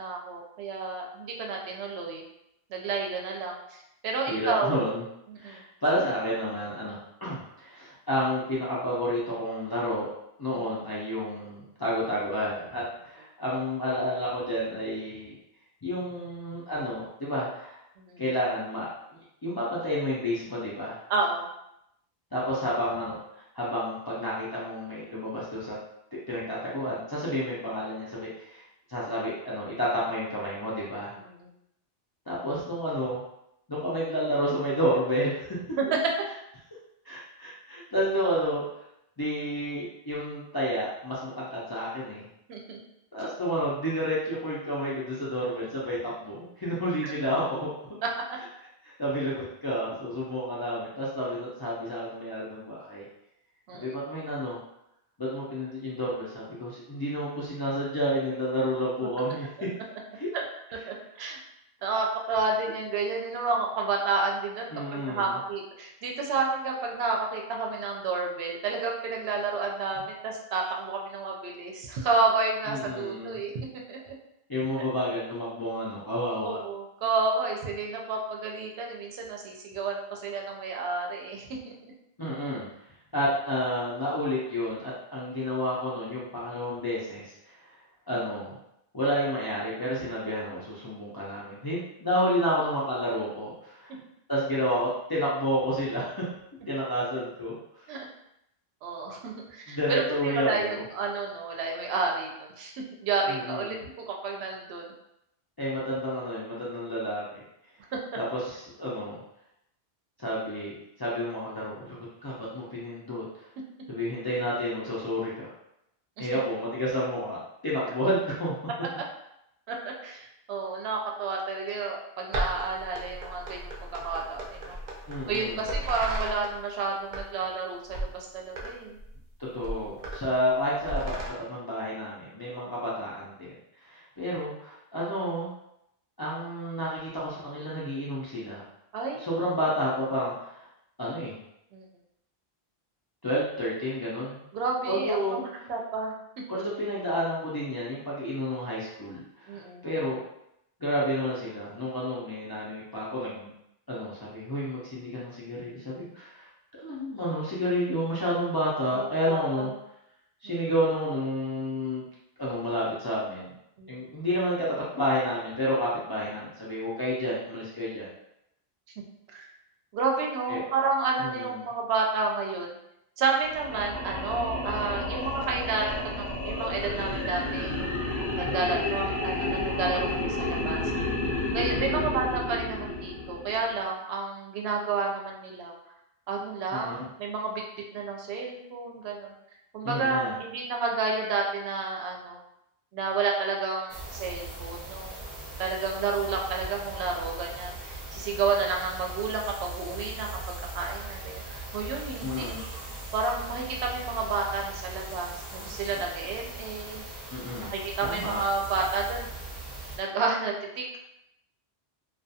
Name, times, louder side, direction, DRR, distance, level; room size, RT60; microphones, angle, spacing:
voice 1, 0.0-2.2 2.7-4.8 5.3-5.6 10.5-10.7 18.0-18.2 21.1-21.5 31.3-31.5 35.8-35.9 42.5-42.8 47.0-47.1 48.0-48.1 53.7-54.0 60.3-60.4 60.9-61.4 61.8-74.1 76.4-81.7 97.9-98.1 98.8-103.8 104.1-104.8 107.9-108.0 116.2-116.3 119.7-123.6 124.0-124.8 125.3-129.0 138.9-139.2 141.7-141.8 144.5-146.4 149.5-149.8 158.9-159.7 160.4-160.6 163.8-163.9 169.3-169.5 169.9-172.7 173.2-177.7 178.3-180.8 181.5-185.7 186.3-187.6 187.9-189.3 189.7-192.4 192.9-195.1 195.6-200.3 200.7-202.8 203.1-207.0 207.6-209.3 210.0-211.0, right 4 dB, 85° right, 0 dB, 0.8 m, -30 dB
voice 2, 4.3-5.0 5.4-10.1 10.4-15.3 15.8-17.8 18.2-18.9 19.4-21.0 22.3-25.8 26.3-28.6 28.9-31.1 32.3-33.2 33.7-35.8 37.1-38.6 39.2-42.3 43.1-47.7 49.0-53.1 53.7-54.6 55.2-59.7 60.2-60.3 64.7-65.3 72.7-73.3 74.5-76.6 82.2-82.7 83.1-87.6 88.1-88.6 88.9-94.0 94.3-96.2 96.7-97.9 99.7-100.8 103.3-103.8 105.6-107.4 108.1-109.2 110.2-113.5 113.9-115.5 116.2-117.4 117.6-118.6 125.1-125.6 129.4-135.5 136.2-138.7 139.2-140.7 141.0-141.4 143.2-144.4 144.8-145.4 146.5-150.2 150.8-153.5 153.9-156.5 156.8-159.7 160.4-162.0 162.4-163.5 163.9-168.1 170.5-170.6 171.2-171.7 178.4-178.7 181.7-182.0 186.7-187.1 189.8-190.4 202.2-202.6 207.3-207.7 208.0-208.4, equal, 40° left, -7 dB, 0.3 m, -30 dB
sound 1, 122.3-126.6 127.0-127.5 127.9-128.2 128.5-128.7 129.0-129.2 129.6-130.2 130.8-131.3, right 1 dB, 55° right, 0.6 m, -35 dB
sound 2, 173.4-183.8, left 2 dB, 85° left, 0.9 m, -31 dB
sound 3, 193.9-210.0, right 2 dB, 40° right, 0.9 m, -40 dB
2.3 x 2.3 x 2.6 m, 0.80 s
omnidirectional pair, 1.0 m